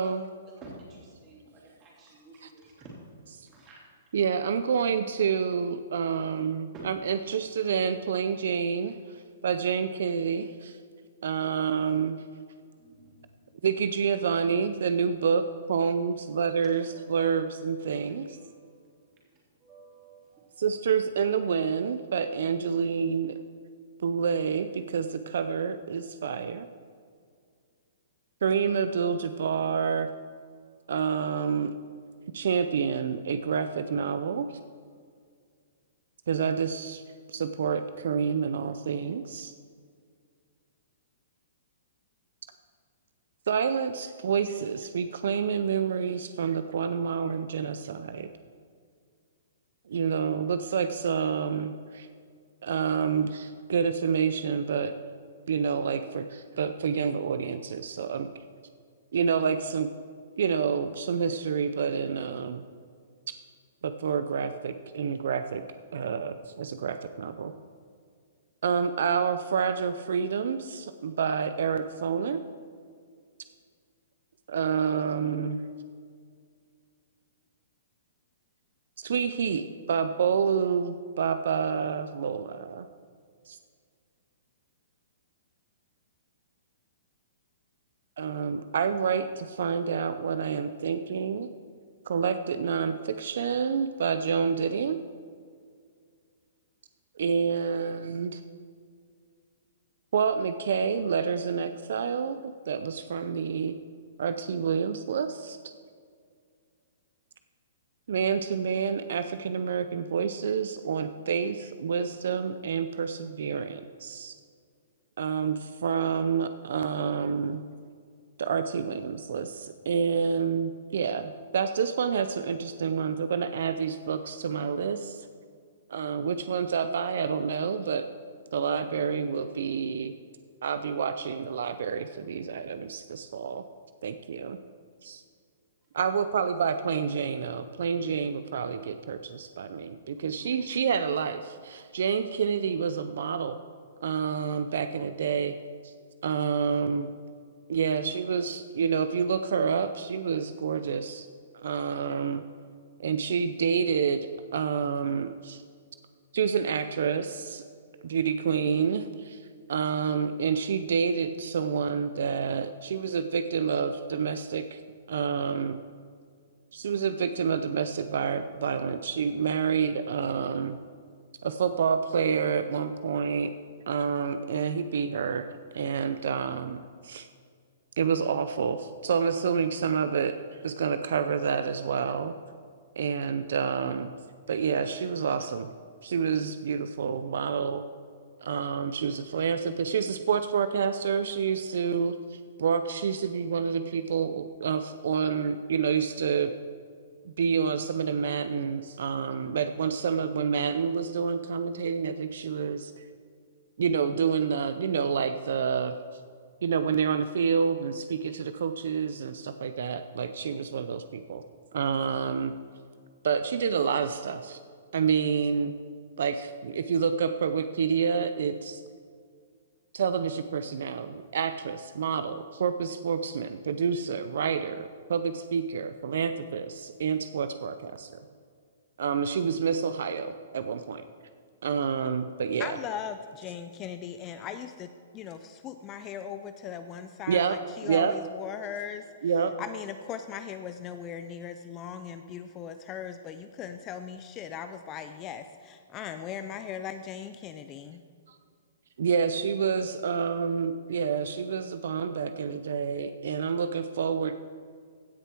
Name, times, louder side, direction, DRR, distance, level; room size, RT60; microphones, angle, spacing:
voice 1, 0.0-3.0 3.4-3.8 6.7-6.9 9.0-9.2 12.8-13.5 15.6-16.0 16.8-17.4 18.1-20.6 135.8-136.0 140.1-140.9 171.4-171.5, right 2 dB, 25° right, -3 dB, 3.2 m, -52 dB
voice 2, 4.1-10.8 11.2-12.2 13.6-18.4 20.6-23.4 24.0-26.7 28.4-30.1 30.9-31.7 32.3-34.5 36.3-37.0 37.3-39.5 43.5-48.3 49.9-52.1 52.6-54.9 55.5-58.3 59.1-59.9 60.4-62.7 63.8-65.6 65.9-67.5 68.6-72.4 74.5-75.6 79.0-82.9 83.5-83.6 88.2-91.5 92.1-95.0 97.2-98.4 100.1-102.4 102.7-103.7 104.2-105.6 108.1-114.3 115.2-117.6 118.4-125.3 125.9-128.0 128.5-130.1 130.6-133.6 134.0-134.6 135.0-135.2 135.9-143.6 144.0-145.6 145.8-145.9 146.2-147.1 147.7-151.3 151.6-152.4 153.0-154.2 154.5-155.6 156.3-157.6 158.0-164.8 165.1-165.8 166.7-170.8 171.4-173.5 173.9-175.5 175.7-177.3 178.0-180.4 180.6-182.3 183.0-184.1 184.5-185.7 186.0-187.8 188.4-196.5 197.2-203.0 203.8-206.0 206.6-211.4 211.7-212.5 213.2-214.6 214.9-215.8 216.2-218.8 219.9-228.1 229.0-231.0 231.6-232.7 237.3-238.2 239.2-239.5 248.3-248.4 249.0-254.3, right 6 dB, 70° right, 10 dB, 0.5 m, -28 dB
voice 3, 232.6-239.0 239.6-248.0, left 8 dB, 25° left, 9 dB, 0.4 m, -39 dB
16.0 x 6.8 x 4.5 m, 2.1 s
hypercardioid pair, 155°, 0 cm